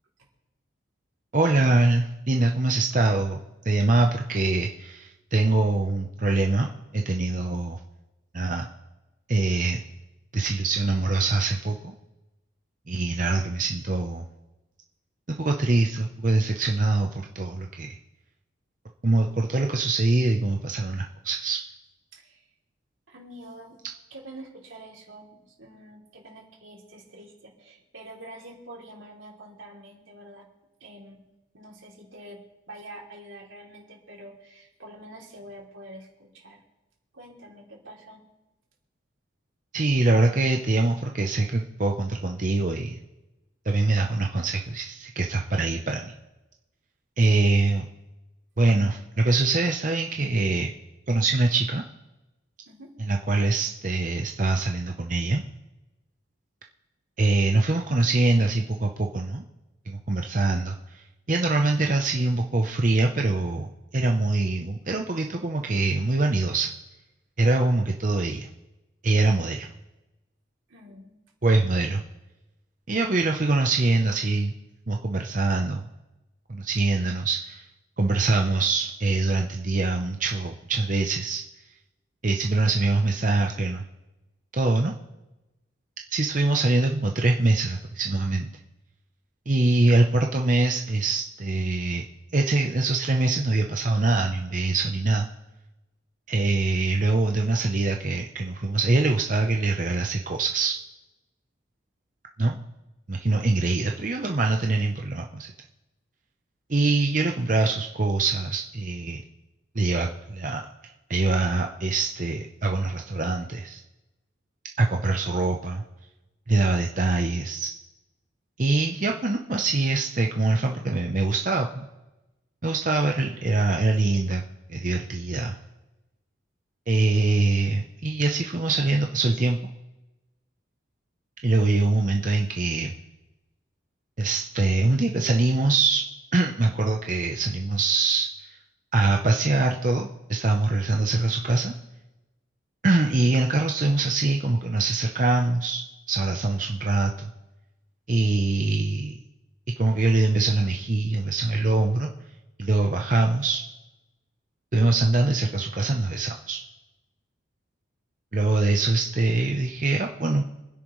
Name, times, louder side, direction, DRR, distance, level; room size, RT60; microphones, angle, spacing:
voice 1, 1.3-6.7 6.9-7.8 8.3-8.7 9.3-9.8 10.3-11.9 12.9-14.2 15.3-18.0 19.0-21.6 39.7-43.0 43.7-46.1 47.2-47.8 48.6-50.7 51.1-51.8 53.0-55.4 57.2-59.4 59.9-60.8 61.3-63.7 63.9-66.7 67.4-68.5 69.0-69.7 71.4-72.0 72.9-74.5 74.9-75.8 76.5-77.6 78.0-81.4 82.2-83.8 84.5-84.9 86.1-88.5 89.5-92.0 92.3-95.3 96.3-100.8 102.4-102.5 103.1-105.5 106.7-109.2 109.7-110.6 111.1-113.8 114.8-115.8 116.5-117.7 118.6-121.8 122.6-124.4 124.7-125.6 126.9-129.6 131.4-132.9 134.2-136.0 136.3-138.5 138.9-141.7 142.8-147.3 148.1-149.2 149.8-152.1 152.6-153.6 154.7-156.6 158.3-160.4, right 2 dB, 40° right, 2 dB, 0.7 m, -23 dB
voice 2, 22.1-22.5 23.1-23.8 24.1-30.5 30.8-31.2 31.5-36.6 37.1-38.2 47.5-47.6 52.6-52.9 70.7-71.2, right 1 dB, 85° right, -1 dB, 3.0 m, -46 dB
26.0 x 10.0 x 3.2 m, 1.0 s
head